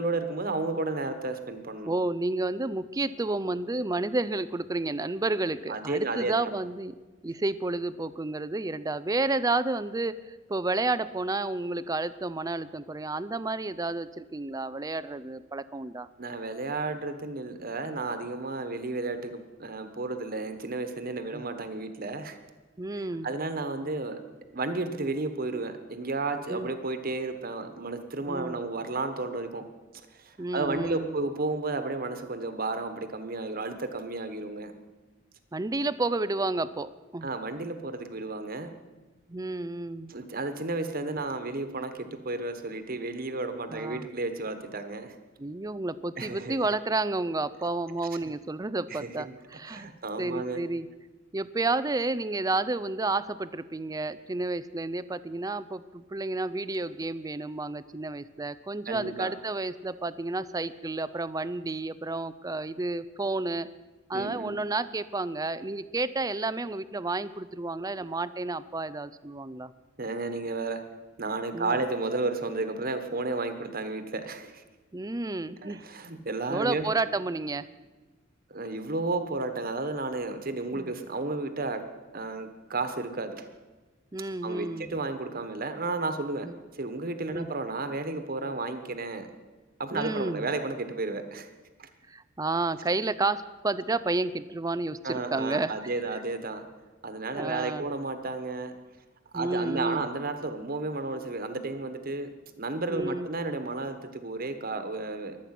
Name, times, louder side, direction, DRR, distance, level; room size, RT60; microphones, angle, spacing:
voice 1, 0.0-1.9 5.7-6.5 16.2-22.4 23.2-24.2 24.5-29.7 30.1-34.7 37.2-38.7 40.1-45.1 46.2-46.6 48.2-48.3 48.9-49.3 49.7-50.6 56.2-56.3 58.9-59.4 64.1-64.6 70.0-70.8 71.2-74.6 75.6-76.9 78.5-81.8 82.1-83.5 84.4-86.5 86.8-89.3 89.8-91.5 91.8-91.9 95.0-96.7 97.0-98.7 99.3-102.3 102.6-105.4, right 3 dB, 50° right, 8 dB, 1.3 m, -32 dB
voice 2, 1.9-7.0 7.2-16.1 21.3-21.5 22.8-23.3 26.5-26.7 28.3-28.6 30.4-31.2 35.5-37.3 39.3-40.1 43.7-44.1 45.4-49.9 50.2-50.9 51.3-63.7 64.1-69.7 71.5-71.8 74.9-75.8 76.5-77.7 80.7-80.9 84.1-84.9 86.4-86.6 87.3-87.5 89.9-90.5 92.1-95.7 97.3-97.9 99.3-100.1 102.9-103.3, right 2 dB, 20° right, 15 dB, 0.5 m, -31 dB
22.5 x 8.7 x 6.0 m, 1.2 s
head